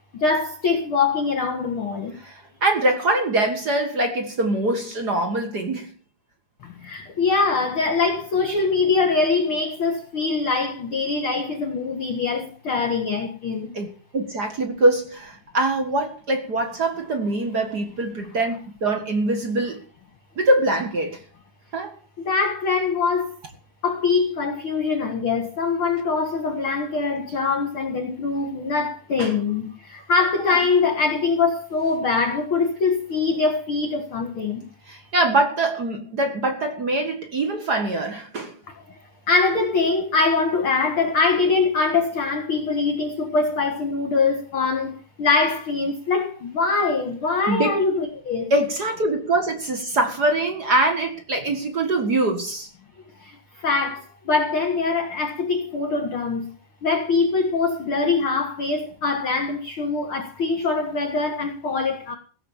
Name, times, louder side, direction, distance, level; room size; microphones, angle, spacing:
voice 1, 0.1-2.1 6.6-13.7 22.2-23.3 23.8-34.7 39.3-48.5 53.2-56.5 56.8-62.1, left 4 dB, 50° left, 1.7 m, -23 dB
voice 2, 2.2-5.9 13.7-13.9 14.1-19.8 20.4-21.2 21.7-21.9 29.2-29.3 30.4-30.6 34.9-38.5 47.5-47.8 48.5-52.7, right 2 dB, 50° right, 1.2 m, -23 dB
17.0 x 7.8 x 7.3 m
omnidirectional pair, 4.6 m